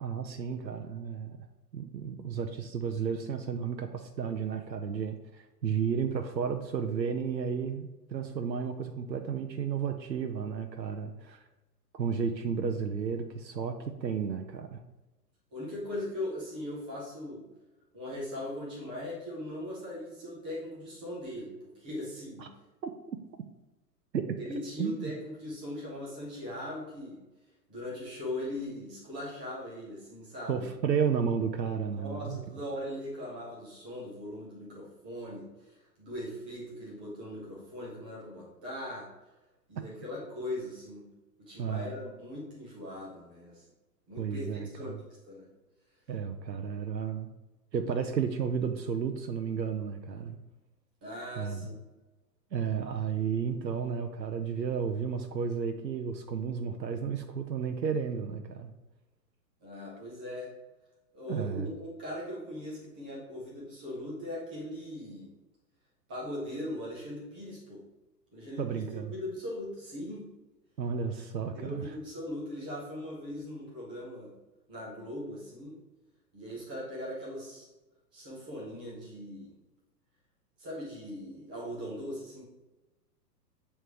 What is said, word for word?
Ah, sim, cara. É, os artistas brasileiros têm essa enorme capacidade, né, cara, de, de irem para fora, absorverem e aí transformar em uma coisa completamente inovativa, né, cara? Com um jeitinho brasileiro que só aqui tem, né, cara? A única coisa que eu, assim, eu faço uma ressalva com o Tim Maia é que eu não gostaria de ser o técnico de som dele, porque, assim, ele tinha um técnico de som que chamava Santiago, que durante o show ele esculachava ele, assim, sabe? Sofreu na mão do cara, né? Nossa, toda hora ele reclamava do som, do volume do microfone, do efeito que ele botou no microfone, que não era pra botar, e aquela coisa, assim. O Tim Maia era É, muito enjoado, né? Assim, muito pois é, cara. perfeccionista, né? É, o cara era. E parece que ele tinha ouvido absoluto, se eu não me engano, né, cara? Ah, sim. É, aí então, né, o cara devia ouvir umas coisas aí que os comuns mortais não escutam nem querendo, né, cara? Ah, pois é. É, O, um cara que eu conheço que tem a- ouvido absoluto é aquele pagodeiro, o Alexandre Pires, pô. O Alexandre tá Pires tem brincando. ouvido absoluto, sim. Olha só, Tem ouvido cara. absoluto. Ele já foi uma vez num programa na Globo, assim, e aí os caras pegaram aquelas sanfoninhas de, sabe, de algodão doce, assim,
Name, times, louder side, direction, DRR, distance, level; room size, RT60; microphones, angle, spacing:
voice 1, 0.0-1.4 1.7-11.4 11.9-14.8 22.4-22.5 22.8-22.9 24.1-24.4 24.8-25.1 30.5-32.4 41.6-41.9 44.2-45.0 46.1-47.3 47.7-50.4 51.4-51.7 52.5-58.7 61.3-61.7 68.6-69.1 70.8-71.9, right 6 dB, 85° right, 6 dB, 0.7 m, -32 dB
voice 2, 15.5-17.4 17.9-22.5 24.4-27.2 27.7-30.7 31.9-39.1 39.7-41.1 41.4-43.7 44.1-45.5 51.0-51.8 59.6-60.5 61.1-65.3 66.1-67.8 68.3-70.3 71.5-74.3 74.7-75.8 76.3-77.7 78.1-79.5 80.6-82.4, left 1 dB, 5° right, -6 dB, 0.3 m, -40 dB
7.6 x 3.3 x 4.8 m, 1.1 s
figure-of-eight pair, 110°, 49 cm